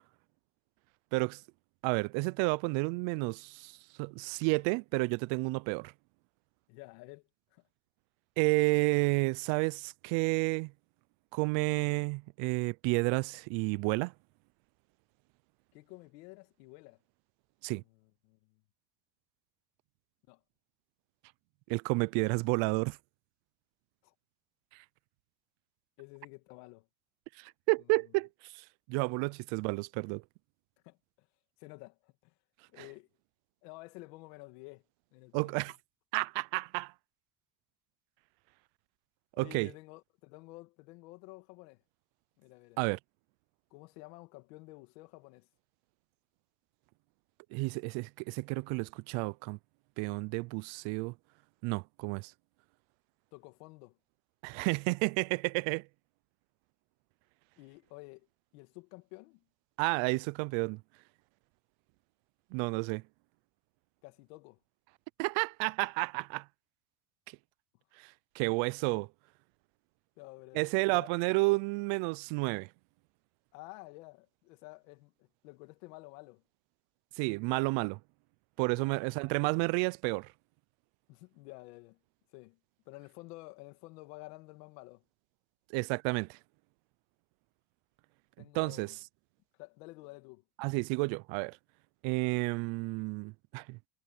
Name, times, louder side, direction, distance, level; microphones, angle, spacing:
voice 1, 1.8-3.7 4.0-5.9 8.4-10.7 11.3-14.1 17.6-17.8 21.7-23.0 27.4-28.3 28.5-30.2 32.8-32.9 35.3-35.7 36.1-36.9 39.4-39.7 42.8-43.0 47.5-49.6 50.0-51.1 51.6-52.3 54.4-55.9 59.8-60.8 62.5-63.0 65.2-66.4 68.0-69.1 70.5-72.7 77.2-78.0 78.6-80.3 85.7-86.4 88.5-88.9 90.6-91.6 92.0-93.8, right 28 dB, 80° right, 0.7 m, -31 dB
voice 2, 6.7-7.6 15.7-17.0 17.8-18.6 20.3-20.4 24.0-24.1 26.0-26.9 30.8-31.3 31.6-32.3 32.7-33.1 33.6-34.8 35.1-35.7 39.3-41.8 42.4-42.8 43.7-45.5 53.3-54.0 57.6-58.3 58.5-59.4 64.0-64.6 70.2-71.1 73.5-76.4 78.7-79.0 81.1-82.0 82.3-82.6 82.9-85.0 88.4-89.0 89.6-90.4, left 23 dB, 85° left, 2.5 m, -51 dB
supercardioid pair, 80°, 46 cm